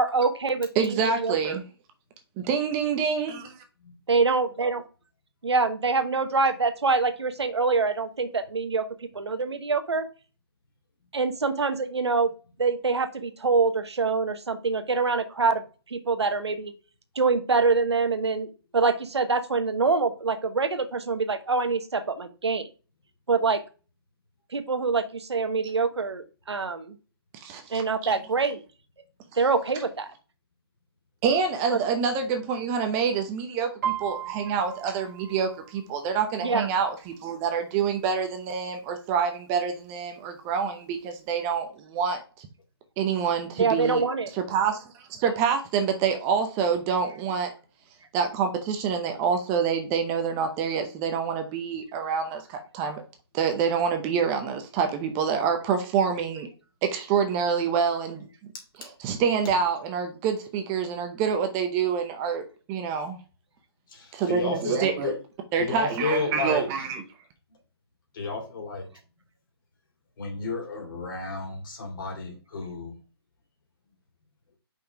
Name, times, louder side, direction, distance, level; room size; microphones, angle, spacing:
voice 1, 0.0-1.6 4.1-4.8 5.4-8.8 9.1-10.1 11.1-12.3 12.6-16.7 17.1-22.7 23.3-23.6 24.5-27.0 27.7-28.6 29.4-30.1 31.7-31.8 36.4-36.7 43.6-44.3, right 4 dB, 90° right, 1.1 m, -25 dB
voice 2, 0.8-1.6 2.4-3.6 27.4-27.7 28.0-28.1 31.2-42.5 43.0-44.0 44.4-47.5 48.1-53.0 53.3-56.5 56.8-58.3 58.8-63.2 64.1-65.2 65.5-67.0, right 6 dB, 20° right, 0.8 m, -27 dB
Piano, 33.8-37.5 37.8-38.2 38.6-39.2 39.8-39.9 40.1-41.2 41.5-41.6, right 9 dB, 45° right, 1.6 m, -36 dB
voice 3, 63.9-65.1 65.6-66.7 68.1-68.9 70.2-72.9, left 4 dB, 50° left, 3.0 m, -32 dB
5.5 x 4.3 x 4.7 m
hypercardioid pair, 150°, 14 cm